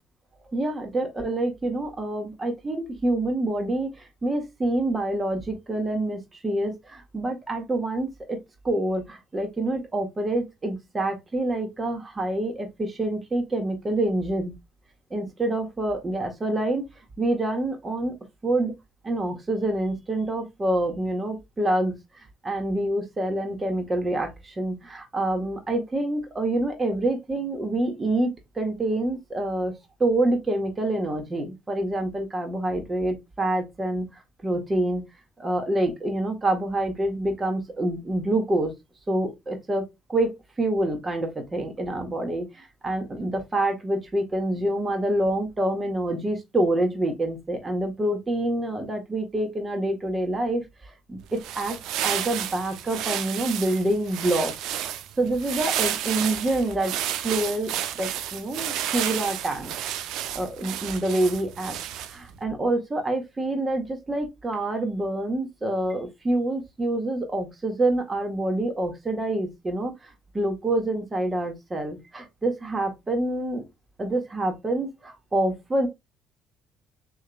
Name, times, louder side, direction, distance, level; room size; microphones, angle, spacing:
voice 1, 0.5-3.9 4.2-14.5 15.1-16.9 17.2-18.1 18.4-18.8 19.0-29.7 30.0-34.1 34.4-35.0 35.4-38.7 39.1-39.8 40.1-54.5 54.8-56.9 57.2-57.7 58.0-59.7 60.3-61.8 62.1-69.9 70.3-73.6 74.0-75.9, right 1 dB, 25° right, 1.7 m, -27 dB
sound 1, 51.3-62.3, right 11 dB, 70° right, 0.6 m, -31 dB
6.2 x 3.3 x 2.2 m
hypercardioid pair, 65°, 0 cm